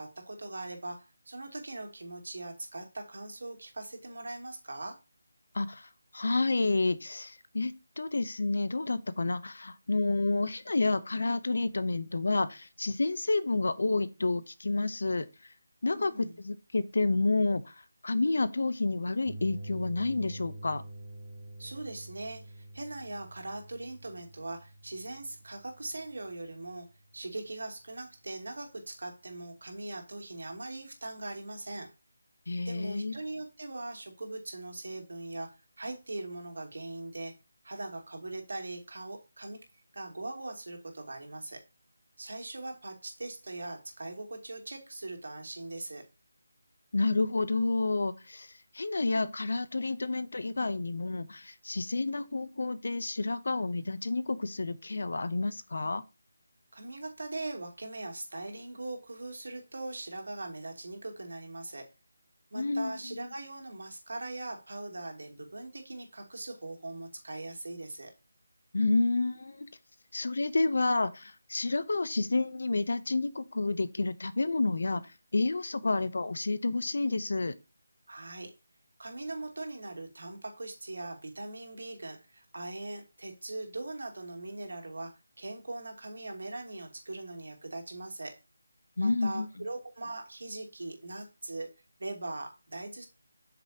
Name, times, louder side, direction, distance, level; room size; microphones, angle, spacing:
voice 1, 0.0-5.0 15.8-16.4 21.6-26.9 27.1-31.9 32.7-37.3 37.6-39.6 39.9-41.6 42.2-46.0 56.7-61.9 62.5-68.1 78.1-78.5 79.0-88.4 89.0-91.7 92.0-93.1, right 2 dB, 70° right, 2.7 m, -41 dB
voice 2, 5.5-15.3 15.8-20.8 32.5-33.1 46.9-56.0 62.5-63.3 68.7-69.7 70.1-77.5 89.0-89.7, left 3 dB, 65° left, 0.8 m, -30 dB
sound 1, 19.3-27.0, right 1 dB, 45° right, 2.5 m, -46 dB
8.2 x 6.1 x 2.9 m
figure-of-eight pair, 165°, 0 cm